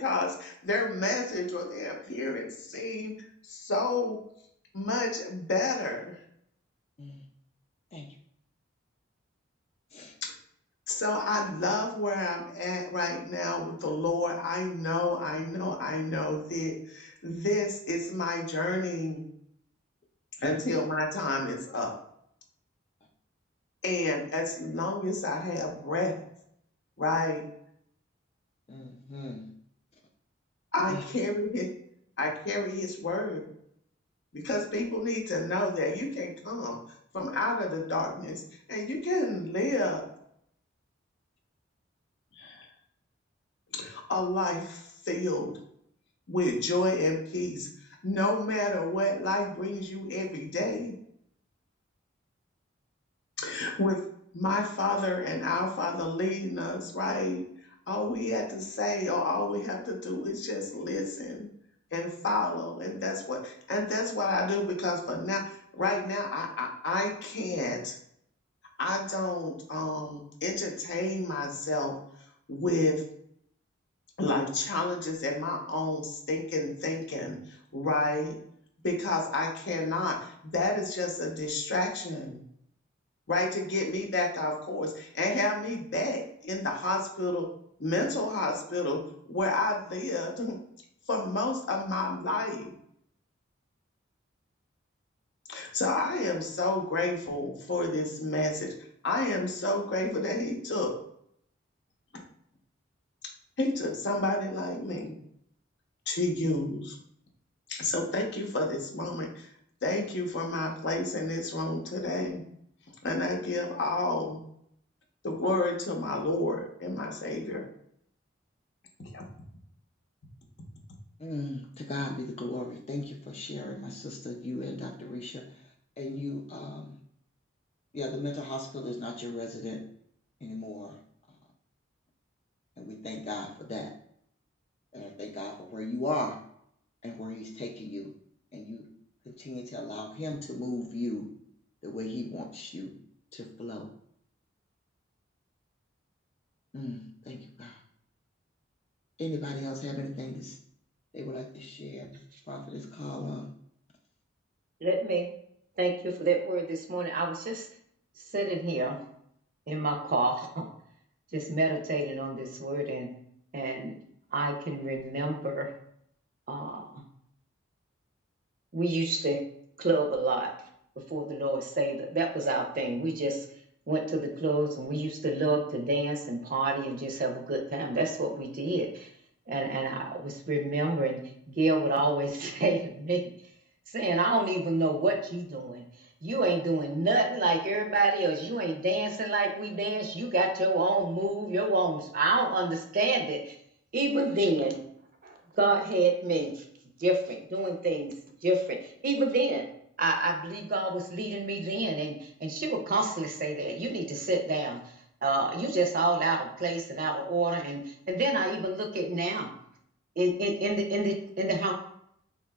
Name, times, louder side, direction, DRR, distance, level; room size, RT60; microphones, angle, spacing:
voice 1, 0.0-3.1 3.5-4.2 4.7-6.1 10.9-19.2 20.4-21.9 23.8-26.2 27.0-27.4 30.7-31.7 32.2-33.5 34.3-36.8 37.1-38.4 38.7-40.0 42.4-42.7 43.7-45.5 46.3-47.7 48.0-51.0 53.4-54.0 54.3-57.4 57.9-61.5 61.9-67.9 68.8-71.9 72.5-73.0 74.2-77.4 77.7-78.4 78.8-82.4 83.3-87.5 87.8-89.0 89.3-90.6 91.1-92.7 95.5-98.7 99.0-100.9 103.6-105.1 106.1-106.9 107.7-109.5 109.8-112.4 113.0-114.4 115.2-117.7 119.1-119.3, left 2 dB, 65° left, 1 dB, 0.7 m, -30 dB
voice 2, 28.7-29.5 30.9-31.0 121.2-125.4 126.0-126.9 127.9-129.8 130.4-131.0 132.8-133.9 134.9-136.4 137.0-138.1 138.5-138.8 139.3-141.3 141.8-142.9 143.3-143.9 146.7-147.8 149.2-150.5 151.1-152.1 152.5-153.5, left 2 dB, 35° left, 2 dB, 0.4 m, -37 dB
voice 3, 154.8-155.3 155.8-157.6 158.3-159.0 159.7-160.7 161.3-163.1 163.5-164.0 164.3-165.7 166.5-167.0 168.7-169.4 169.8-170.5 171.1-173.4 173.9-179.1 179.5-181.2 181.5-183.2 183.9-185.8 186.2-193.5 193.9-194.8 195.2-196.6 197.0-198.1 198.4-198.8 199.0-199.6 200.0-204.8 205.2-207.8 208.1-209.5 210.2-211.7, right 2 dB, 45° right, 4 dB, 0.5 m, -28 dB
4.4 x 2.8 x 2.2 m, 0.68 s
head